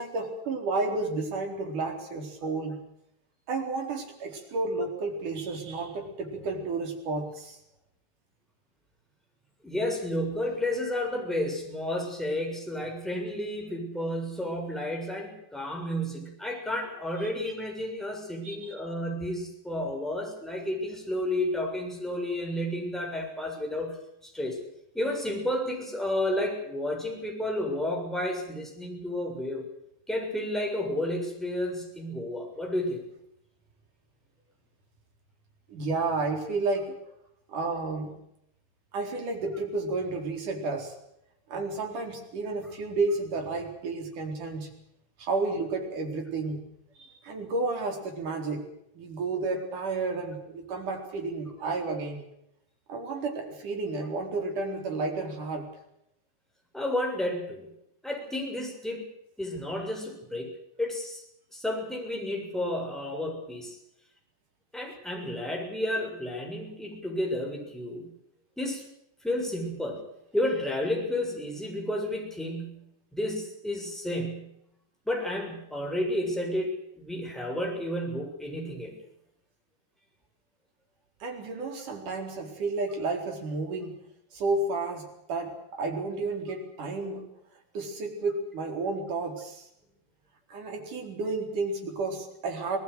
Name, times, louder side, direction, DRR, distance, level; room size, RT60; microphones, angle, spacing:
voice 1, 0.0-2.8 3.5-7.6 17.2-17.3 18.4-18.7 35.7-36.9 37.5-38.1 38.9-40.9 41.5-44.7 45.2-46.7 47.0-48.7 49.0-52.2 52.9-55.7 81.2-84.0 84.3-87.3 87.7-89.7 90.5-92.8, right 3 dB, 50° right, 4 dB, 5.5 m, -31 dB
voice 2, 9.6-24.6 24.9-29.7 30.1-33.0 56.7-57.7 58.0-59.1 59.4-60.5 60.8-61.2 61.5-63.8 64.7-68.2 68.6-68.8 69.2-70.1 70.3-72.8 73.1-74.5 75.0-79.0, left 1 dB, ahead, 1 dB, 6.5 m, -31 dB
26.0 x 18.5 x 6.6 m, 0.80 s
omnidirectional pair, 5.0 m